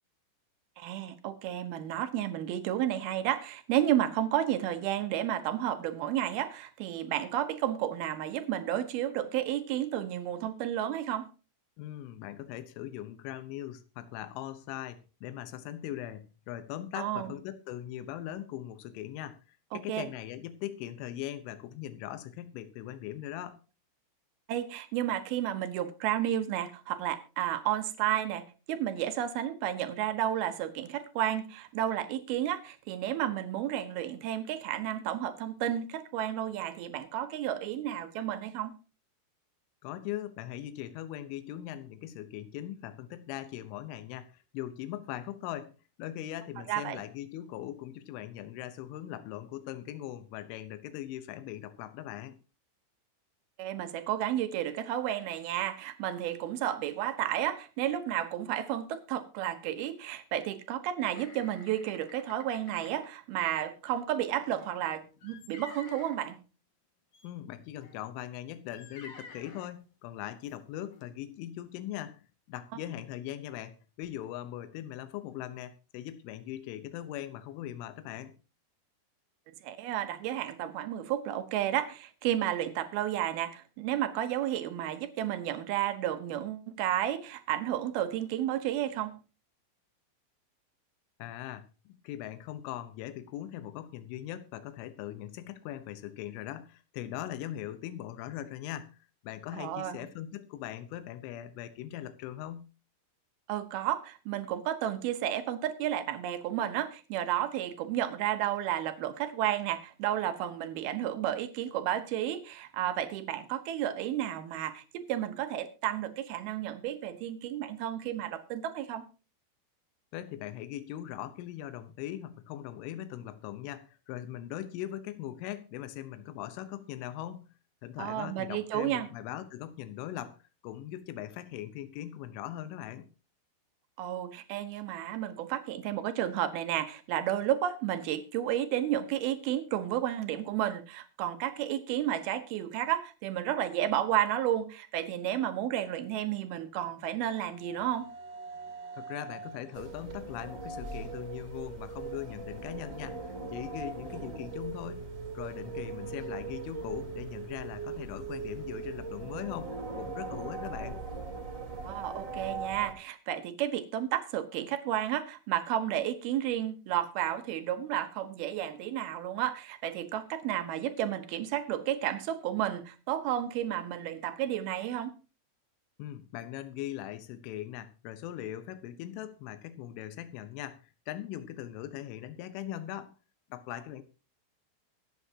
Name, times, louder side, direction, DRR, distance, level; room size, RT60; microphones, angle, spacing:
voice 1, 0.8-11.3 17.0-17.3 19.7-20.1 24.5-38.7 46.7-47.0 53.6-66.4 79.6-89.2 99.6-100.0 103.5-119.1 128.0-129.1 134.0-148.1 161.8-175.1, right 12 dB, 75° right, 9 dB, 2.3 m, -32 dB
voice 2, 11.8-23.6 39.8-52.4 67.2-78.3 91.2-99.0 99.2-102.7 120.1-127.5 127.8-130.4 130.6-133.1 148.9-155.1 155.3-161.0 176.0-183.1 183.5-184.0, left 12 dB, 80° left, 12 dB, 3.4 m, -40 dB
sound 1, 61.2-63.1 64.4-66.2 67.1-67.3 67.8-68.0 68.7-69.7 70.5-70.6 70.9-71.1, left 3 dB, 55° left, 1.8 m, -50 dB
sound 2, 146.2-152.1, right 4 dB, 45° right, 2.0 m, -48 dB
sound 3, 149.7-162.9, right 4 dB, 25° right, 1.8 m, -39 dB
24.5 x 8.2 x 2.8 m, 0.32 s
omnidirectional pair, 5.6 m